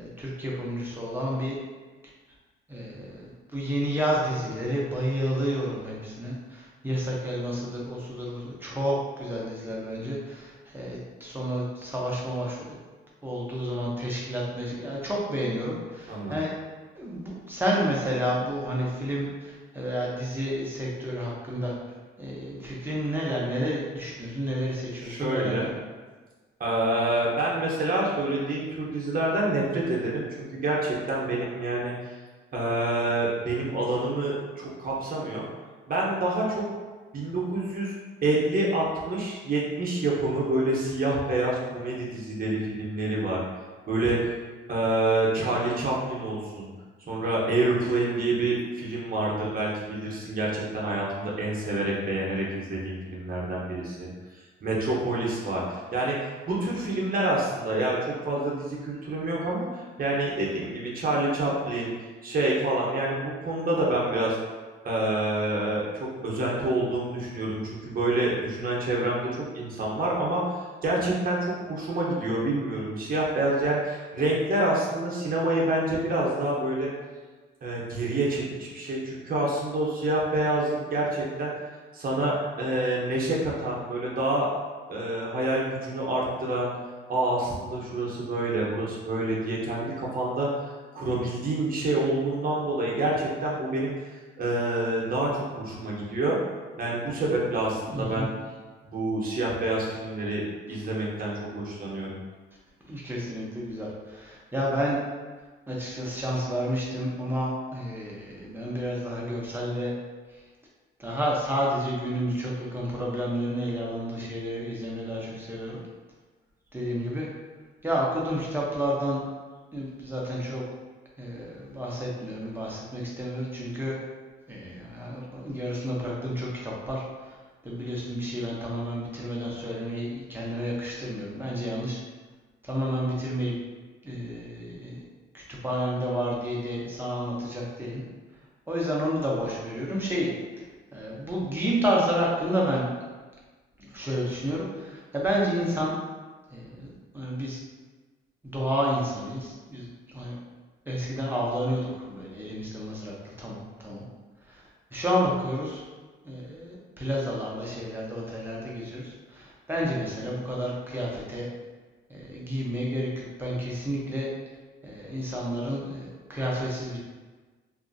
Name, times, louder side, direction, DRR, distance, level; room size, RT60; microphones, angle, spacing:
voice 1, 0.0-1.6 2.7-12.8 13.2-16.5 17.0-21.7 22.2-25.7 97.8-98.3 102.8-105.0 105.7-109.9 111.0-115.8 116.7-117.3 117.8-119.2 119.7-120.6 121.2-124.0 124.5-127.3 127.6-132.0 132.6-133.5 134.0-135.0 135.3-138.1 138.7-140.3 140.9-142.9 143.8-145.9 146.5-147.6 148.4-150.3 150.9-151.8 152.1-154.0 154.5-154.6 154.9-155.8 156.2-161.5 162.1-164.3 164.8-167.0, equal, 10° right, -4 dB, 0.7 m, -30 dB
voice 2, 16.1-16.4 25.0-25.7 26.6-32.1 32.5-35.4 35.9-36.6 37.1-37.9 38.2-43.4 43.9-44.3 44.7-46.7 47.1-54.1 54.6-61.9 62.2-64.4 64.8-69.3 69.5-76.9 77.6-81.5 81.9-84.5 84.9-86.7 87.1-96.4 96.8-98.3 98.8-102.2, right 2 dB, 45° right, -4 dB, 0.8 m, -27 dB
2.8 x 2.5 x 2.5 m, 1.3 s
cardioid pair, 90°, 20 cm